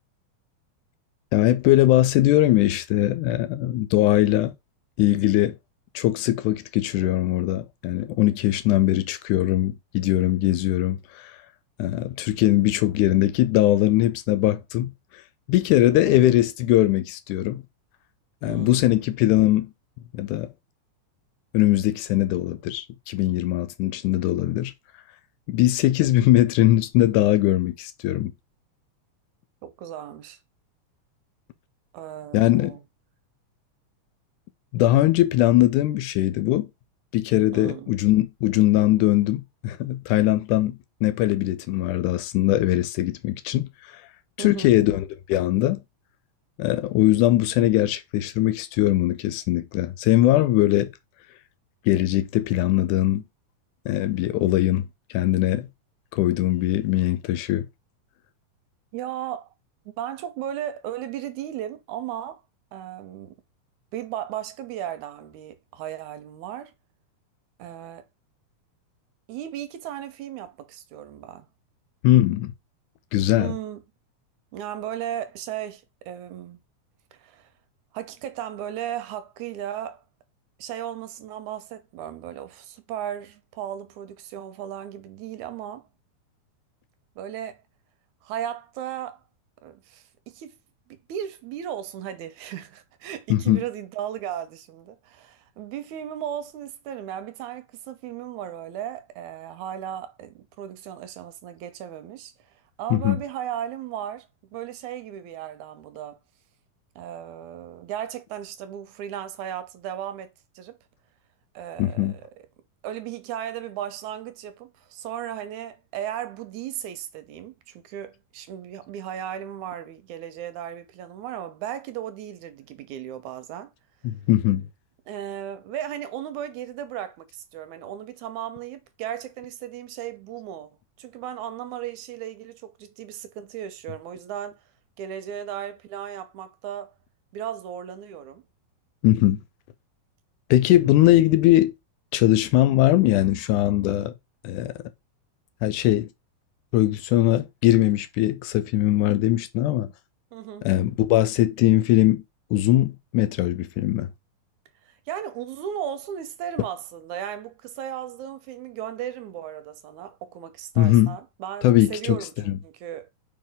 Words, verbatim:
Ya hep böyle bahsediyorum ya işte e, doğayla ilgili çok sık vakit geçiriyorum orada. Yani on iki yaşından beri çıkıyorum, gidiyorum, geziyorum. E, Türkiye'nin birçok yerindeki dağların hepsine baktım. Bir kere de Everest'i görmek istiyorum. Yani bu Hmm. seneki planım ya da önümüzdeki sene de olabilir. iki bin yirmi altının içinde de olabilir. Bir sekiz bin metrenin üstünde dağ görmek istiyorum. Çok güzelmiş. Yani Ee, daha önce planladığım bir şeydi bu. Bir kere de hmm. ucun, ucundan döndüm. Tayland'dan Nepal'e biletim vardı aslında Everest'e gitmek için. Hı hı. Türkiye'ye döndüm bir anda. Ee, o yüzden bu sene gerçekleştirmek istiyorum onu kesinlikle. Senin var mı böyle gelecekte planladığın e, bir olayın, kendine koyduğun bir mihenk taşı? Ya ben çok böyle öyle biri değilim ama em, bir ba- başka bir yerden bir hayalim var. Ee, iyi bir iki tane film yapmak istiyorum ben. Hmm, güzel. Hmm, yani böyle şey em, hakikaten böyle hakkıyla şey olmasından bahsetmiyorum. Böyle of süper pahalı prodüksiyon falan gibi değil ama böyle hayatta öf, iki bir bir olsun hadi. İki biraz iddialı geldi şimdi. Bir filmim olsun isterim. Yani bir tane kısa filmim var öyle. Ee, hala e, prodüksiyon aşamasına geçememiş. Ama böyle bir hayalim var. Böyle şey gibi bir yerden bu da. Ee, gerçekten işte bu freelance hayatı devam ettirip ee, öyle bir hikayede bir başlangıç yapıp sonra hani eğer bu değilse istediğim çünkü şimdi bir, bir hayalim var bir geleceğe dair bir planım var ama belki de o değildir gibi geliyor bazen. Ee, ve hani onu böyle geride bırakmak istiyorum. Hani onu bir tamamlayıp gerçekten istediğim şey bu mu? Çünkü ben anlam arayışıyla ilgili çok ciddi bir sıkıntı yaşıyorum. O yüzden geleceğe dair plan yapmakta biraz zorlanıyorum. Peki bununla ilgili bir çalışman var mı? Yani şu anda e, her şey prodüksiyona girmemiş bir kısa filmin var demiştin ama Hı hı. e, bu bahsettiğim film uzun metraj bir film mi? Yani uzun olsun isterim aslında. Yani bu kısa yazdığım filmi gönderirim bu arada sana okumak Hı hı. istersen. Ben Tabii ki çok seviyorum isterim. çünkü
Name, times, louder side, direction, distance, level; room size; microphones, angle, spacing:
voice 1, 1.3-4.5 5.0-5.6 6.0-11.3 11.8-14.9 15.5-17.6 18.4-19.7 20.1-20.5 21.5-24.7 25.5-28.3 32.3-32.7 34.7-36.7 37.1-43.7 44.4-45.8 46.6-50.9 51.9-53.2 53.9-54.9 55.1-55.7 56.1-57.7 72.0-72.5 73.1-73.5 93.3-93.6 102.9-103.2 111.8-112.1 124.0-124.7 139.0-139.4 140.5-141.7 142.1-144.1 144.4-144.7 145.6-146.1 146.7-149.9 150.6-152.2 152.5-154.1 160.8-161.2 161.6-162.2 162.5-162.6, left 15 dB, 80° left, 2.0 m, -20 dB
voice 2, 16.1-16.4 18.4-19.1 29.6-30.4 31.9-32.8 37.5-37.9 44.4-44.7 58.9-59.5 59.9-62.4 62.7-63.4 63.9-66.7 67.6-68.1 69.3-71.5 73.4-73.8 74.5-76.6 77.1-77.5 77.9-80.0 80.6-85.9 87.2-87.6 88.2-89.2 89.6-90.6 90.9-102.3 102.8-106.2 107.0-110.8 111.6-112.2 112.8-123.7 125.1-134.6 135.0-136.9 137.3-138.4 150.3-150.7 154.9-163.1, right 10 dB, 75° right, 2.1 m, -35 dB
5.3 x 4.6 x 3.9 m
omnidirectional pair, 3.7 m